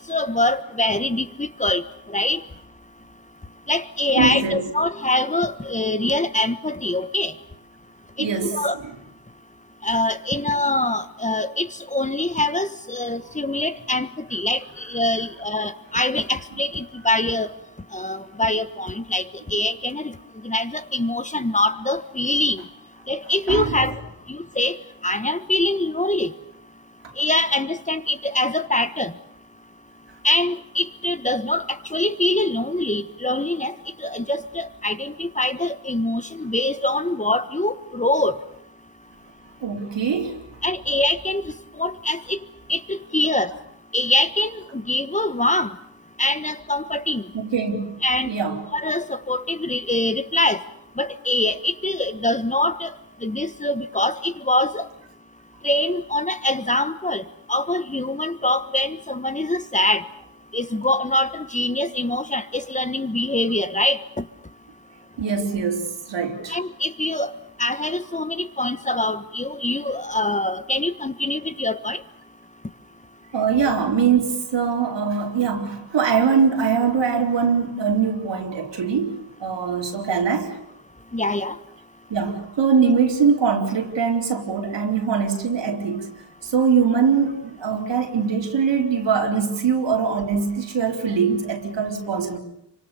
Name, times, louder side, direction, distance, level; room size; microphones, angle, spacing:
voice 1, 0.1-1.8 2.1-2.4 3.7-7.3 8.2-8.8 9.8-17.5 17.9-20.1 20.4-22.6 23.1-24.0 24.3-24.8 25.0-26.3 27.2-29.1 30.2-33.7 34.0-38.4 40.6-42.4 42.7-43.5 43.9-45.7 46.2-47.2 48.0-48.3 48.7-50.6 51.0-52.9 53.2-54.8 55.6-57.2 57.5-60.1 60.5-64.0 66.5-67.3 67.6-72.0 81.1-81.6, left 1 dB, 15° left, 1.3 m, -24 dB
voice 2, 4.1-4.6 8.2-8.6 23.5-23.7 39.6-40.4 47.3-47.8 48.3-48.6 65.2-66.6 73.3-80.5 82.1-86.1 86.4-92.4, right 6 dB, 80° right, 4.2 m, -22 dB
28.0 x 25.0 x 7.1 m
cardioid pair, 75°, 43 cm